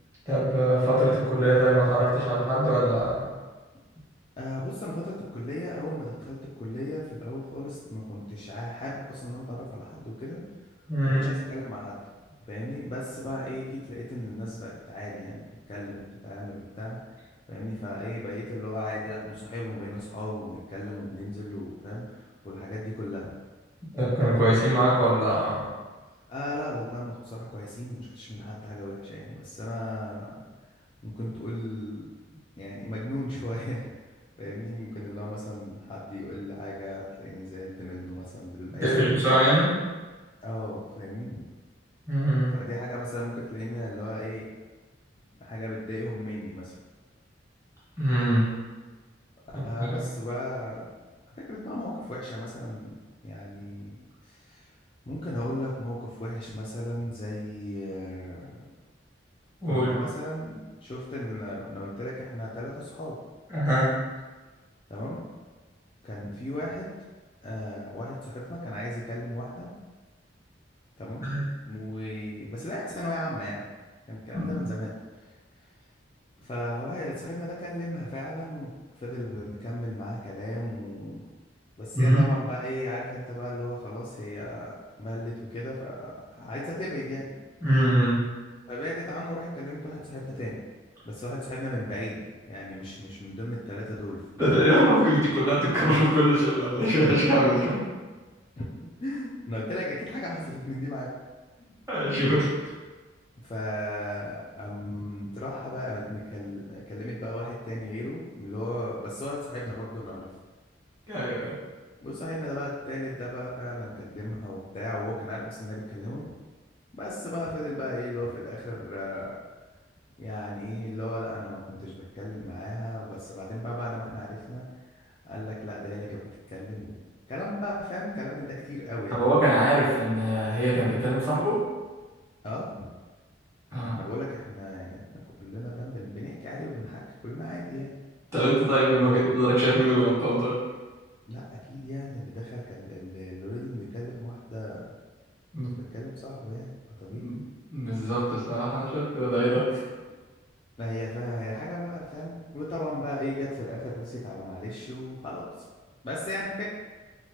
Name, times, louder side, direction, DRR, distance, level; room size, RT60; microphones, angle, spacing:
voice 1, 0.2-3.3 10.9-11.2 23.9-25.7 38.8-39.7 42.1-42.5 48.0-48.5 49.5-50.0 59.6-60.1 63.5-64.0 71.2-71.4 74.3-74.5 81.9-82.2 87.6-88.3 94.4-97.8 101.9-102.5 111.1-111.6 129.1-131.6 133.7-134.0 138.3-140.5 145.5-145.7 147.1-147.4 147.7-149.8, right 1 dB, 15° right, -11 dB, 1.3 m, -23 dB
voice 2, 4.4-10.4 11.0-12.0 12.4-17.0 17.5-23.3 26.3-30.4 31.0-32.1 32.6-33.9 34.4-39.1 40.4-41.4 42.5-44.5 45.4-46.8 49.5-50.9 51.4-53.0 53.2-54.0 54.2-54.7 55.1-58.7 59.7-63.2 64.9-65.2 66.0-67.0 67.4-69.7 71.0-71.4 71.7-73.7 74.1-74.9 76.4-81.2 81.8-87.3 88.7-90.6 91.1-92.2 92.5-94.7 98.6-98.7 99.0-101.1 101.6-101.8 103.4-110.3 112.0-116.3 116.9-119.3 120.2-124.6 125.0-126.2 126.5-127.0 127.3-129.2 132.4-132.8 133.7-135.0 135.4-137.9 139.0-139.2 141.3-144.9 145.6-147.3 150.8-155.5 156.0-156.6, left 1 dB, 30° left, -7 dB, 0.4 m, -36 dB
2.9 x 2.1 x 3.0 m, 1.3 s
head